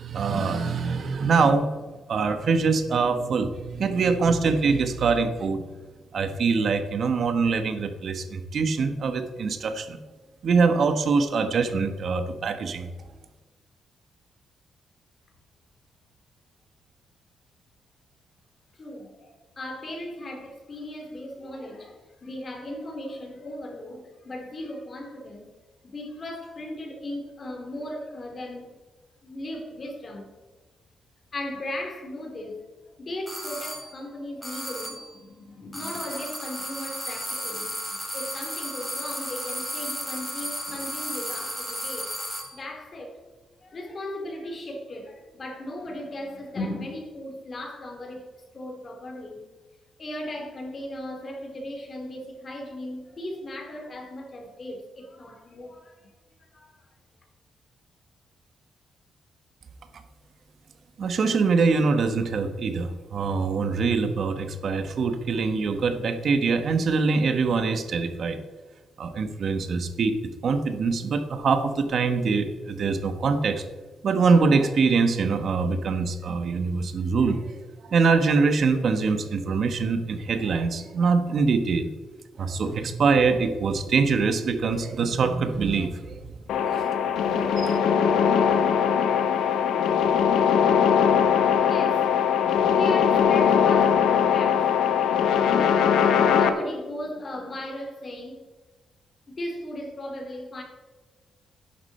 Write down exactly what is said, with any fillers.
Uh, Now our fridges are full, yet we are constantly discarding food. I feel like you know modern living replaced intuition uh, with instruction. We have outsourced our judgment uh, to packaging. True. Our parents had experience based knowledge. We have information overload but zero confidence. We trust printed ink uh, more uh, than lived wisdom. And brands know this. Dates protect companies legally, not always consumers practically. If something goes wrong, they can say you consume, consumed it after the date. That's it. Responsibility shifted, but nobody tells us that many foods last longer if stored properly. Airtight containers, refrigeration, basic hygiene, these matter as much as dates, if not more. Uh, social media, you know, doesn't help either. Uh, one reel about expired food killing your gut bacteria, and suddenly everyone is terrified. Uh, influencers speak with confidence, but half of the time they, there's no context. But one good experience, you know, uh, becomes a universal rule. And our generation consumes information in headlines, not in detail. Uh, so expired equals dangerous becomes the shortcut belief. Yes, fear spreads faster than facts. Nobody goes uh, viral saying this food is probably fine.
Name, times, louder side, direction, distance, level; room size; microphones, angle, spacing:
voice 1, 0.0-1.7 2.1-5.6 6.1-10.0 10.4-12.9 61.0-68.4 69.0-70.1 70.4-73.6 74.0-77.6 77.9-81.9 82.4-86.2 86.7-86.9 87.6-87.8, right 4 dB, 65° right, 1.3 m, -24 dB
voice 2, 18.7-25.5 25.8-28.8 29.2-30.3 31.3-32.7 33.0-42.1 42.5-43.2 43.6-49.5 50.0-56.1 56.5-56.9 91.6-92.1 92.7-94.8 95.5-98.5 99.3-100.6, left 1 dB, 45° left, 3.6 m, -37 dB
sound 1, 33.3-34.0 34.4-35.2 35.7-42.6, equal, ahead, 4.1 m, -34 dB
sound 2, 86.5-96.5, left 7 dB, 85° left, 1.1 m, -21 dB
11.0 x 10.0 x 4.4 m
cardioid pair, 65°, 0 cm